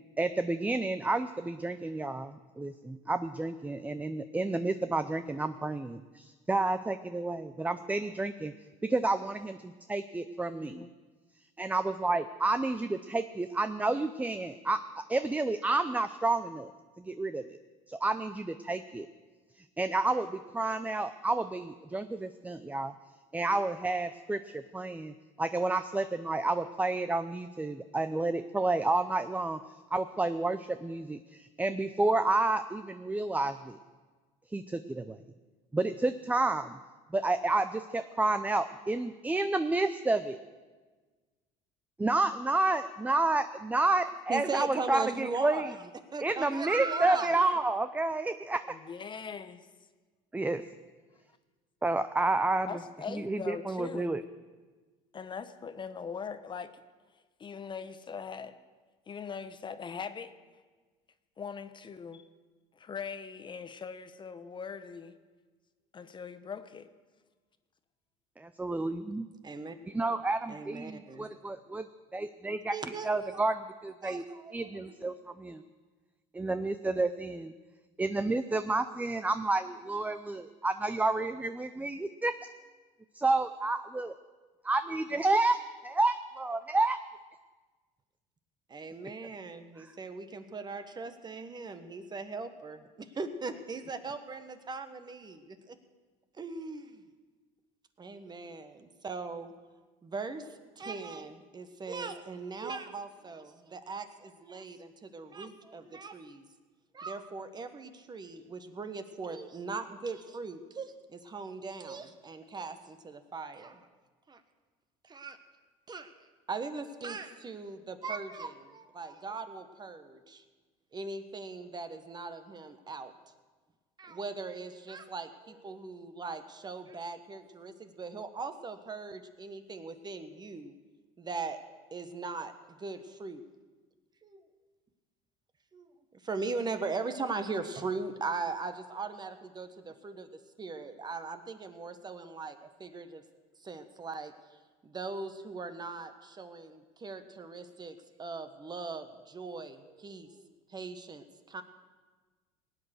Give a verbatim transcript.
at the beginning, I used to be drinking, y'all. Listen, I'll be drinking, and in the, in the midst of my drinking, I'm praying, God, take it away. But I'm steady drinking because I wanted him to take it from me. And I was like, I need you to take this. I know you can. I, evidently, I'm not strong enough to get rid of it. So I need you to take it. And I would be crying out. I would be drunk as a skunk, y'all. And I would have scripture playing. Like when I slept at night, I would play it on YouTube and let it play all night long. I would play worship music. And before I even realized it, he took it away. But it took time. But I, I just kept crying out in, in the midst of it. Not, not, not, not as I was trying to get clean. In the midst of it all, okay? Yes. Yes. So I, I just, he, he definitely will do it. And that's putting in the work. Like, even though you still had, even though you still had the habit, wanting to pray and show yourself worthy until you broke it. Absolutely. Amen. You know, Adam and Eve, what, what, what, they, they got kicked out of the garden because they hid themselves from him in the midst of their sin. In the midst of my sin, I'm like, Lord, look, I know you already here with me. So, I, look, I need your help. Help, Lord, help. Amen. He said we can put our trust in him. He's a helper. He's a helper in the time of need. Amen. So, verse ten, it says, and now also the axe is laid unto the root of the trees. Therefore, every tree which bringeth forth not good fruit is hewn down and cast into the fire. I think this speaks to the purging. Like, God will purge anything that is not of him out. Whether it's just like people who like show bad characteristics, but he'll also purge anything within you that is not good fruit. For me, whenever, every time I hear fruit, I, I just automatically go to the fruit of the Spirit. I, I'm thinking more so in like a figurative sense, like those who are not showing characteristics of love, joy, peace, patience, kindness.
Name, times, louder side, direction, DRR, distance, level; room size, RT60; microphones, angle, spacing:
voice 1, 0.2-8.5 8.8-10.8 11.6-14.8 15.1-16.7 17.0-17.5 17.9-19.1 19.8-22.9 23.3-29.6 29.9-33.8 34.5-35.2 35.7-36.8 37.1-40.4 42.0-45.7 46.2-48.6 50.3-50.6 51.8-52.8 53.1-54.2 68.4-69.3 69.9-71.9 72.1-72.8 73.0-74.2 74.5-75.6 76.3-77.5 78.0-82.5 83.1-84.1 84.6-85.6 85.8-87.0 89.8-89.9, right 2 dB, 10° right, 11 dB, 0.5 m, -30 dB
voice 2, 44.3-45.7 46.1-47.4 69.4-69.8 70.5-71.3 72.7-73.4 74.0-74.9 88.7-95.8 96.4-97.0 98.0-99.5 100.0-106.4 106.9-113.9 114.3-114.4 115.0-115.4 115.9-116.1 116.5-120.4 120.9-123.1 124.0-130.7 131.2-131.6 131.9-133.4 134.2-134.4 135.7-135.9 136.1-140.3 140.6-143.2 143.6-151.6, right 4 dB, 25° right, 10 dB, 1.3 m, -39 dB
voice 3, 48.7-49.7 52.7-54.2 55.1-56.7 57.4-58.6 59.1-60.3 61.4-62.2 62.8-65.2 65.9-66.9, left 6 dB, 30° left, 11 dB, 0.9 m, -41 dB
18.5 x 8.8 x 6.5 m, 1.3 s
supercardioid pair, 85°, 15 cm